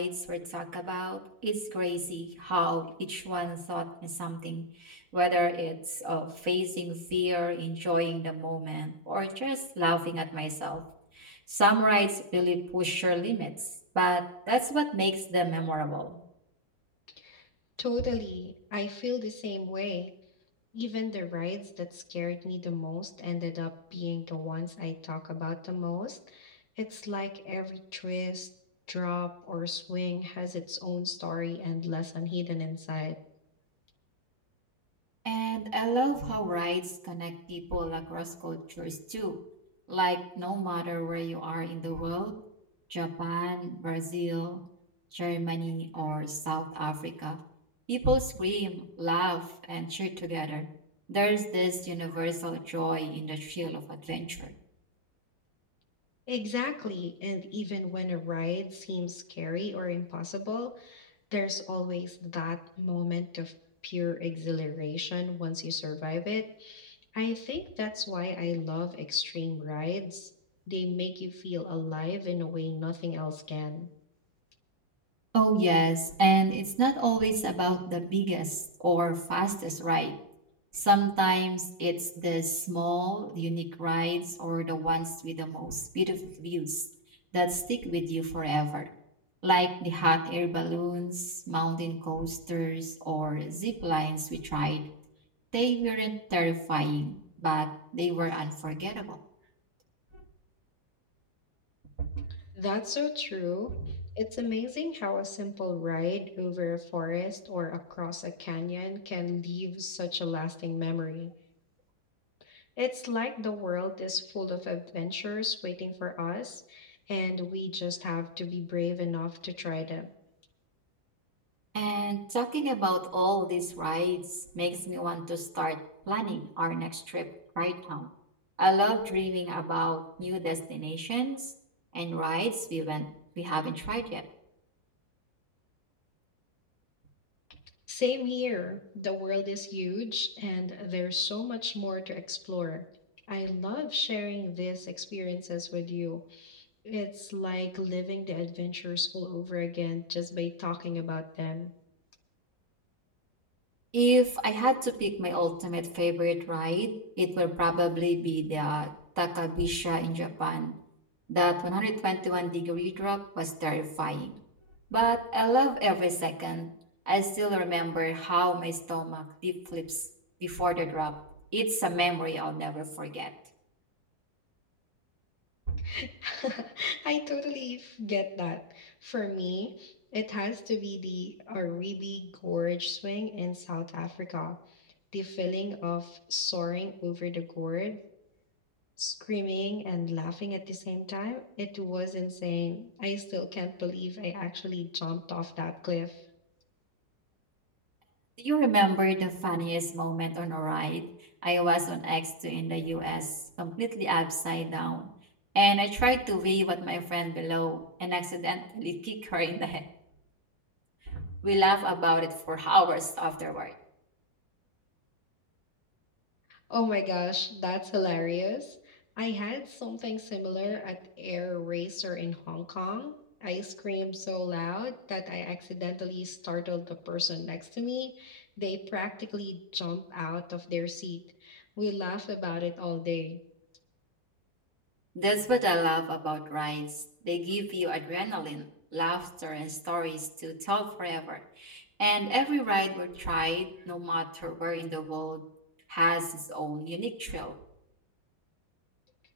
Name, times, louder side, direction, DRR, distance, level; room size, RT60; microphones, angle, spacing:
voice 1, 0.0-3.8 4.2-5.8 6.0-10.8 11.1-13.5 14.0-14.2 14.5-16.2 35.2-39.4 39.9-42.4 42.9-44.6 45.1-47.4 47.9-49.4 49.7-50.7 51.1-53.8 54.1-54.5 75.3-80.1 80.7-86.8 87.3-88.8 89.4-94.8 95.5-97.2 97.4-97.7 97.9-99.2 102.2-102.3 121.7-124.2 124.5-125.8 126.1-127.2 127.6-128.1 128.6-131.4 131.9-133.1 133.4-134.2 153.9-158.9 159.2-160.7 161.3-164.3 164.9-166.7 167.1-170.0 170.4-171.1 171.5-173.3 175.7-175.8 198.4-201.1 201.4-203.3 203.6-205.0 205.5-209.8 211.1-213.7 235.2-236.9 237.2-238.6 238.9-245.4 245.9-247.5, right 1 dB, 45° right, 0 dB, 2.0 m, -29 dB
voice 2, 17.2-17.5 17.8-20.1 20.7-28.5 28.9-33.1 56.3-63.5 63.8-70.3 70.7-73.9 102.6-111.3 112.4-120.1 137.9-142.8 143.3-151.7 175.8-188.0 189.0-196.3 216.5-223.1 223.4-233.4, left 4 dB, 70° left, 3 dB, 1.9 m, -33 dB
24.0 x 11.5 x 2.4 m, 0.81 s
omnidirectional pair, 2.0 m